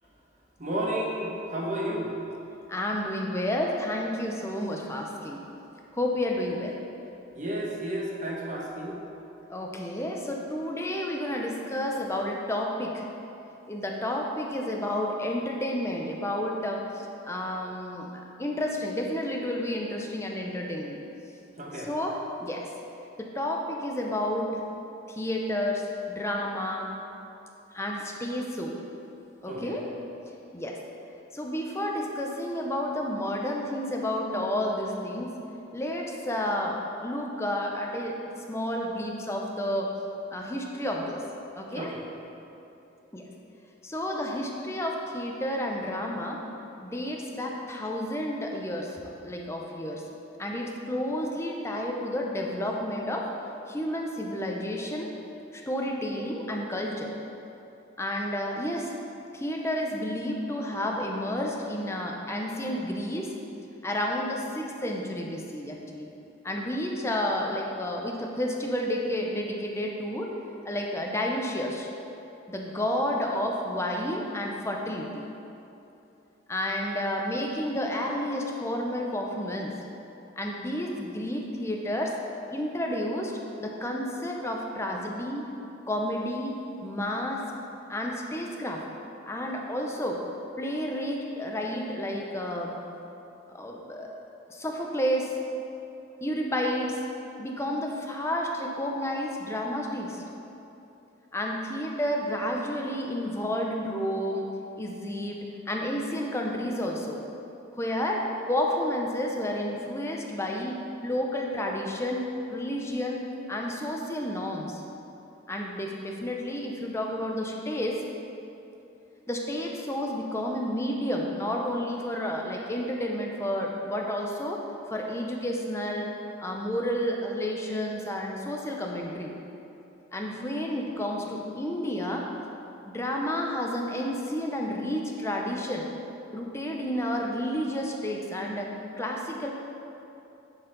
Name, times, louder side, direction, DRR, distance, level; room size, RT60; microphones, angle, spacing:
voice 1, 0.6-2.1 7.3-9.0 21.6-21.9 29.5-29.8 41.7-42.0, right 1 dB, 40° right, -2 dB, 1.1 m, -32 dB
voice 2, 2.7-5.4 5.9-6.8 9.5-13.0 13.7-21.0 21.7-22.7 23.2-24.5 25.1-26.9 27.7-28.7 29.4-29.9 30.5-30.8 31.3-35.4 35.7-38.1 38.5-39.9 40.3-41.2 41.6-41.9 43.1-43.3 43.8-46.4 46.8-48.9 49.2-50.0 50.4-53.3 53.7-55.1 55.5-57.1 58.0-58.9 59.3-63.3 63.8-66.1 66.4-70.3 70.6-71.9 72.5-75.3 76.5-79.7 80.4-82.1 82.5-83.3 83.6-85.5 85.9-86.6 86.8-87.4 87.9-88.8 89.3-90.2 90.6-92.8 93.5-94.1 94.5-95.3 96.2-97.0 97.4-100.2 101.3-104.5 104.8-107.2 107.7-108.2 108.5-113.2 113.5-114.8 115.5-118.0 119.3-124.6 124.9-126.1 126.4-129.3 130.1-132.3 132.9-135.9 136.3-138.7 139.0-139.5, left 1 dB, 15° left, 0 dB, 0.6 m, -31 dB
9.8 x 4.5 x 3.9 m, 2.9 s
head